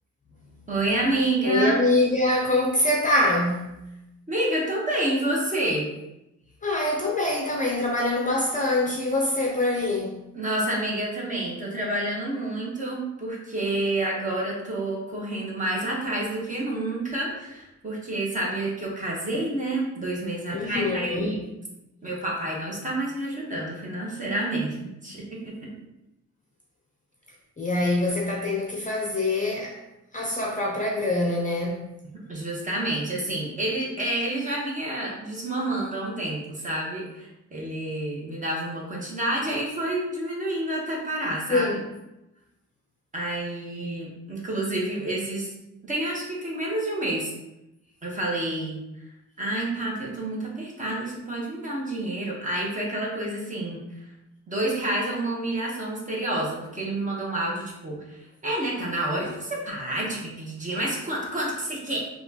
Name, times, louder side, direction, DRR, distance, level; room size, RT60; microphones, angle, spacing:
voice 1, 0.7-1.8 4.3-5.9 10.3-21.4 22.0-25.7 32.3-41.7 43.1-45.5 45.8-47.3 48.0-48.8 49.4-54.1 54.5-58.2 58.4-62.0, right 1 dB, 25° right, -4 dB, 1.0 m, -29 dB
voice 2, 1.5-3.7 6.6-10.2 20.5-21.4 27.6-29.8 30.1-31.9 41.5-41.8, left 2 dB, 25° left, -2 dB, 0.5 m, -24 dB
5.7 x 2.4 x 2.8 m, 0.93 s
wide cardioid pair, 160°, 30 cm